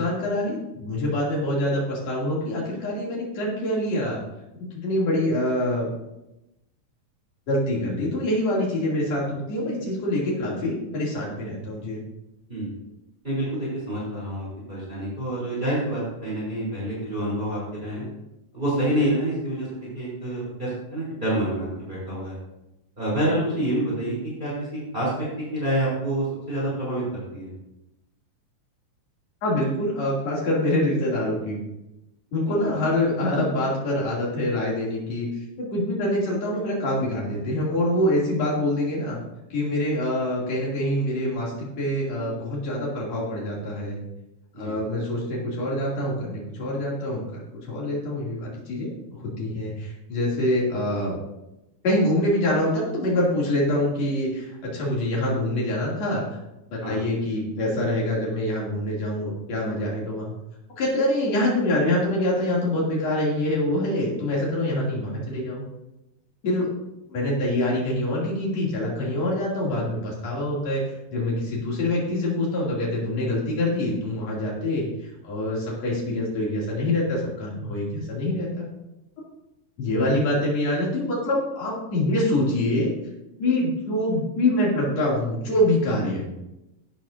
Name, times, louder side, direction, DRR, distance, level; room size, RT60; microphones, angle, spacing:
voice 1, 0.0-4.2 4.5-5.9 7.5-12.0 29.4-31.6 32.3-35.3 35.6-39.2 39.5-44.0 44.6-47.3 47.6-48.9 49.2-51.2 51.8-56.4 56.7-60.3 60.8-65.6 66.4-66.7 67.1-70.8 71.1-74.9 75.2-78.7 79.8-82.9 83.4-86.3, left 1 dB, 50° left, -5 dB, 3.9 m, -25 dB
voice 2, 13.2-18.1 18.5-22.4 23.0-25.3 25.5-27.5 44.5-44.8 56.8-57.1, right 1 dB, 15° right, -7 dB, 3.5 m, -27 dB
13.5 x 8.8 x 2.7 m, 0.92 s
omnidirectional pair, 3.9 m